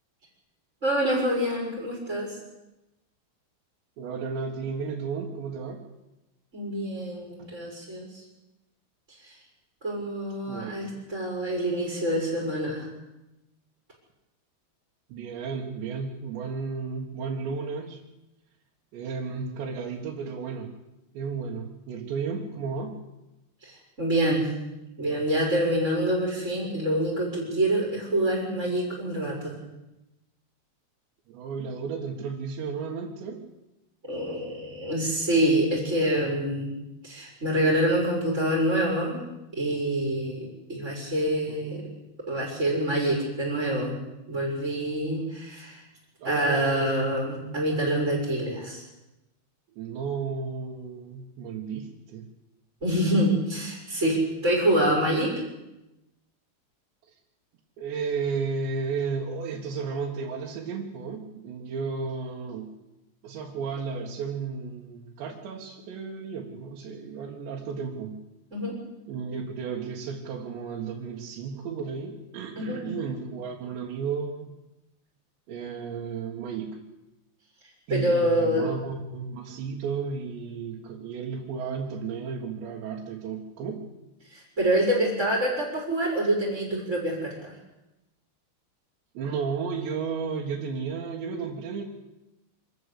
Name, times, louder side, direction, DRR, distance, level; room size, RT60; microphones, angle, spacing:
voice 1, 0.8-2.4 6.5-8.2 9.2-9.3 9.8-12.9 23.6-24.5 25.0-29.5 34.1-36.7 37.0-39.2 39.6-41.8 42.3-43.9 44.3-45.8 46.2-48.8 52.8-55.3 68.5-68.7 72.5-73.0 77.9-78.7 84.3-87.5, right 1 dB, 15° right, -3 dB, 6.0 m, -26 dB
voice 2, 4.0-5.8 10.5-11.0 15.1-18.1 18.9-20.7 21.1-23.0 31.3-33.5 41.5-41.9 46.2-47.1 49.8-52.3 57.8-62.8 63.2-68.2 69.1-74.6 75.5-76.8 77.9-83.9 89.2-91.8, right 5 dB, 80° right, -3 dB, 4.0 m, -33 dB
26.0 x 13.5 x 8.5 m, 0.98 s
omnidirectional pair, 5.0 m